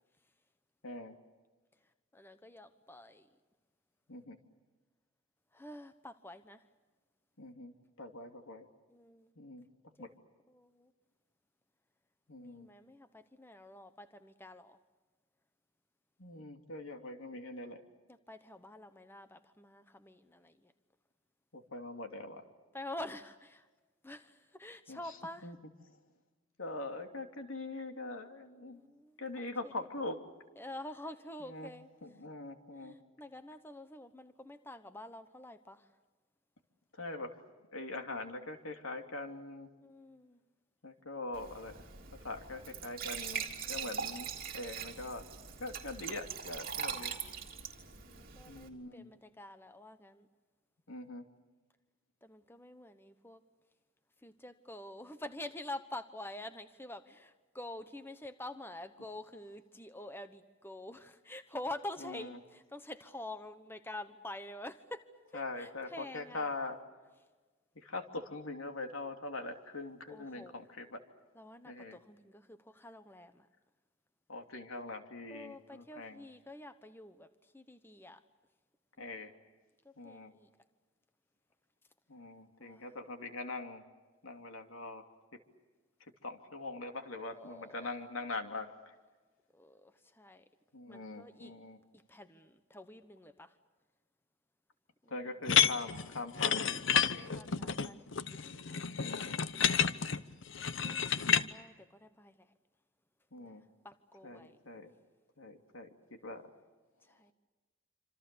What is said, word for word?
อืมอันนั้นก็อยากไปอืมปักไว้นะอืมปักไว้ปักไว้อืมปักหมดมีไหมไม่อยากไปที่ไหนหรอไปแต่อเมริกาหรออืมก็อยากไปก็มีแค่นี้แหละอยากไปแถวบ้านเราไหมล่ะแบบพม่าเขมรอะไรเงี้ยไปมาหมดแล้วอะไปมาหมดชอบปะก็ก็ก็ดีก็ก็ดีเขาของถูกเออเขาของถูกโอเคแต่ก็น่าจะรู้สึกว่ามันก็ไม่ต่างกับบ้านเราเท่าไหร่ปะใช่แบบไออาหารแล้วก็คล้ายๆกันแล้วก็อะไรภาษาก็คล้ายๆกันก็เหมือนเองแล้วก็ก็ก็ดีอ่ะก็ก็ดีเปลี่ยนบรรยากาศแล้วว่างั้นอือฮึแต่มันก็ไม่เหมือนในพวกฟิวเจอร์โกลประเทศที่เราปักไว้อันนั้นคือแบบโกลที่ไม่ใช่เป้าหมายโกลคือ G O L D goal เพราะว่าต้องใช้ต้องใช้ทองในการไปเลยวะใช่ใช่เพราะแค่ค่ามีค่าตั๋วเครื่องบินก็ไปเท่าเท่าไหร่ละครึ่งครึ่งหนึ่งของทริปอะเราว่าหนักกว่าตั๋วเครื่องบินก็คือพวกค่าโรงแรมอะอ๋อจริงค่าโรงแรมที่ไปเที่ยวทีก็อยากไปอยู่แบบที่ดีๆอะเออก็แพงอีกอะอืมจริงค่าตั๋วเครื่องบินก็นั่งนั่งไปแล้วก็สิบสิบสองชั่วโมงได้ปะหรือว่ามันจะนั่งนั่งนานมากเออใช่มันก็อีกอีกแผ่นทวีปนึงเลยปะใช่ก็คือข้ามข้ามฝั่งเดี๋ยวก็ได้ไปแหละปักโกไว้ใช่ใช่ใช่คิดว่า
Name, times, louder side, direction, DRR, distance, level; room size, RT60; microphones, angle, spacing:
voice 1, 0.8-1.1 4.1-4.4 7.4-7.7 8.0-8.7 9.4-9.6 10.0-10.1 12.3-12.7 16.2-17.8 21.5-22.4 24.9-25.2 25.4-25.6 26.6-28.8 29.2-30.2 31.5-31.7 32.0-33.0 37.0-37.3 37.7-39.7 40.8-41.8 42.2-44.3 44.5-45.2 45.6-47.1 48.4-49.1 50.9-51.2 62.0-62.4 65.3-66.8 67.7-71.0 71.7-72.0 74.3-76.2 79.0-79.3 80.0-80.3 82.1-83.8 84.2-85.0 86.2-88.7 90.7-91.8 95.1-97.4 99.0-99.4 103.3-103.6 104.2-104.9 105.4-106.5, left 2 dB, 90° left, 5 dB, 2.9 m, -42 dB
voice 2, 2.1-3.3 5.5-6.7 8.9-9.3 10.0-10.2 10.5-10.9 12.4-14.8 18.1-20.7 22.7-23.7 24.0-25.5 28.6-29.2 29.6-29.7 30.6-31.9 32.8-35.9 39.8-40.4 43.6-44.1 47.0-47.2 48.0-50.3 52.2-53.4 54.2-66.5 70.1-70.5 71.3-73.5 75.3-78.2 79.0-79.2 79.8-80.5 82.6-82.9 87.3-87.9 89.5-90.4 90.9-91.5 92.1-93.6 95.0-95.2 97.3-98.0 100.7-102.5 103.4-104.6 107.0-107.3, left 1 dB, 10° left, 10 dB, 1.0 m, -47 dB
Glass / Trickle dribble / Fill (with liquid), 41.3-48.7, right 7 dB, 45° right, 3.4 m, -42 dB
Metal bar movement in container, 95.5-101.5, left 8 dB, 65° left, 0.9 m, -30 dB
27.5 x 26.5 x 6.9 m, 1.3 s
head